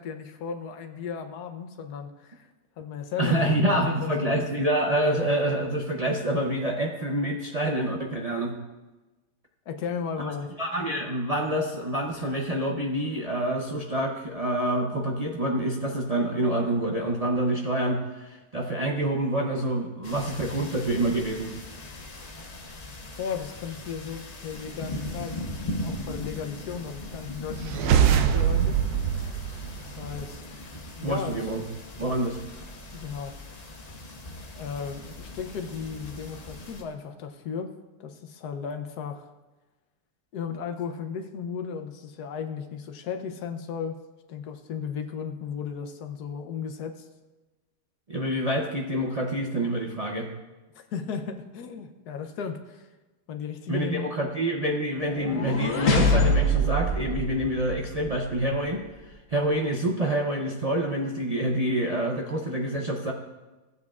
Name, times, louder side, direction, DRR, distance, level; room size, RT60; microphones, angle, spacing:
voice 1, 0.0-2.5 2.8-4.3 9.7-10.5 23.2-25.5 25.8-28.8 29.9-30.4 31.0-31.4 32.9-33.4 34.6-37.7 38.0-39.2 40.3-44.0 44.3-47.1 50.7-52.9 53.3-54.1, left 6 dB, 75° left, 7 dB, 1.3 m, -35 dB
voice 2, 3.2-8.5 10.2-10.3 10.6-21.5 31.0-31.7 32.0-32.4 48.1-50.3 53.7-58.8 59.3-63.1, right 1 dB, 45° right, 0 dB, 0.5 m, -27 dB
sound 1, 20.0-36.8, left 1 dB, 35° left, 0.7 m, -39 dB
sound 2, 27.6-30.3, right 9 dB, 80° right, 1.1 m, -24 dB
sound 3, 55.0-58.2, left 1 dB, 55° left, 1.3 m, -24 dB
15.0 x 8.2 x 2.4 m, 1.1 s
omnidirectional pair, 1.7 m